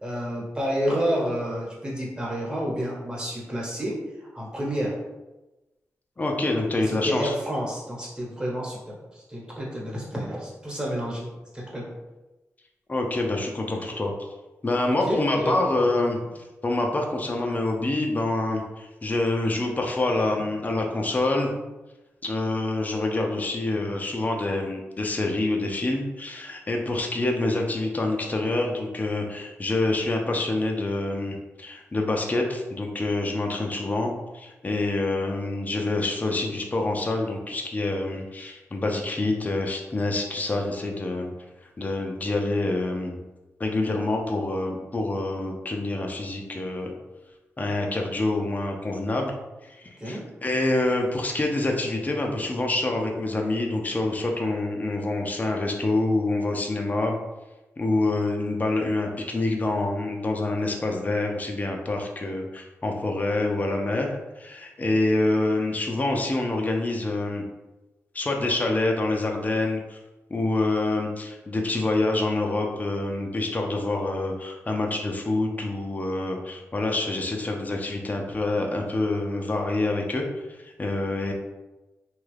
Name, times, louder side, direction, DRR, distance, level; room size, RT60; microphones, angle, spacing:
voice 1, 0.0-4.0 4.3-4.9 6.9-11.3 11.5-11.9 14.9-15.5 50.0-50.2, equal, 15° right, -4 dB, 1.2 m, -29 dB
voice 2, 6.2-7.3 12.9-14.1 14.6-21.5 22.2-41.3 41.8-43.2 43.6-46.9 47.6-49.3 49.6-57.1 57.8-64.1 64.4-67.4 68.1-70.0 70.3-80.3 80.6-81.3, left 2 dB, 30° left, 1 dB, 0.5 m, -26 dB
3.0 x 2.3 x 3.3 m, 1.1 s
cardioid pair, 65°, 6 cm